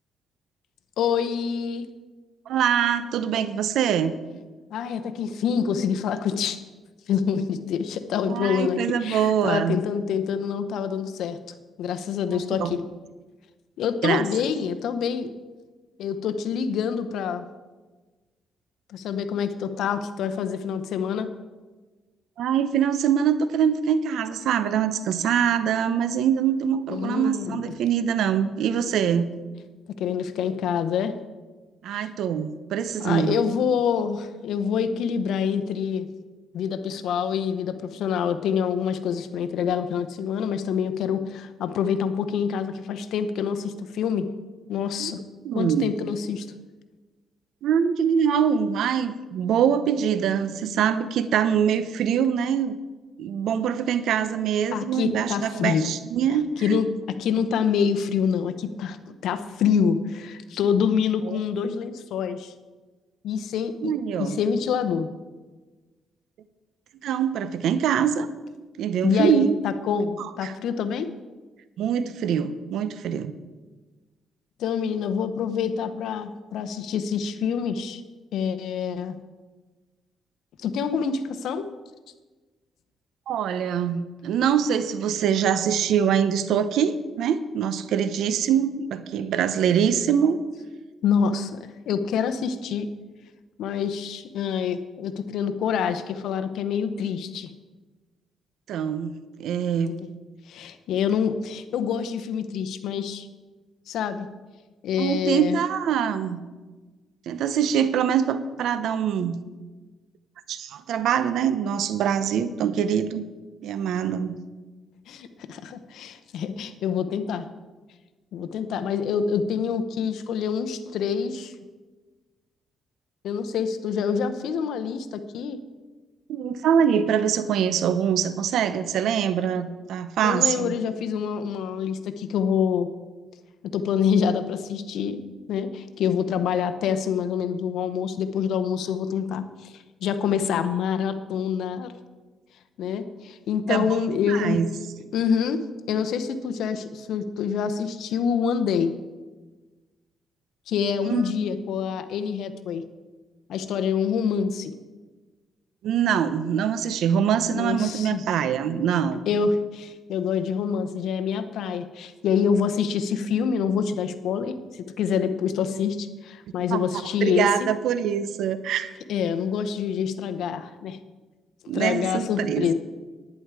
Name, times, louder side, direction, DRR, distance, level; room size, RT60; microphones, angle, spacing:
voice 1, 1.0-1.9 4.7-6.6 7.1-11.4 11.8-12.8 13.8-15.3 16.0-17.4 18.9-21.3 26.9-27.7 30.0-31.1 31.9-32.0 33.0-36.1 36.5-44.3 44.7-45.2 45.5-46.5 54.7-55.9 56.6-56.9 57.2-59.0 59.2-62.5 63.2-63.9 64.2-65.1 69.0-71.1 74.6-78.0 78.3-79.2 80.6-81.7 91.0-91.5 91.9-92.9 93.6-97.5 99.8-100.0 100.5-103.3 103.9-104.3 104.8-105.6 115.1-117.5 118.3-121.5 123.2-125.6 130.2-132.9 133.7-135.2 135.5-141.9 142.8-144.7 145.1-145.6 145.9-148.9 150.7-152.8 153.5-154.7 157.5-158.2 159.3-164.6 165.0-167.7 169.1-171.0 171.6-172.7, left 7 dB, 80° left, 9 dB, 0.8 m, -26 dB
voice 2, 2.5-4.2 8.3-9.8 12.3-12.8 14.0-14.3 22.4-29.3 31.8-33.4 45.0-45.1 45.4-45.9 47.6-52.8 53.2-56.8 61.2-61.4 63.8-64.4 67.0-68.3 68.8-69.6 70.2-70.5 71.8-73.3 83.3-90.4 98.7-99.9 105.0-106.4 107.3-109.4 110.5-113.2 113.6-114.4 126.3-130.7 143.7-144.7 151.1-151.3 155.8-159.2 166.7-166.8 167.2-168.9 171.7-172.7, right 8 dB, 75° right, 12 dB, 0.7 m, -24 dB
11.0 x 9.9 x 4.8 m, 1.3 s
cardioid pair, 90°, 0 cm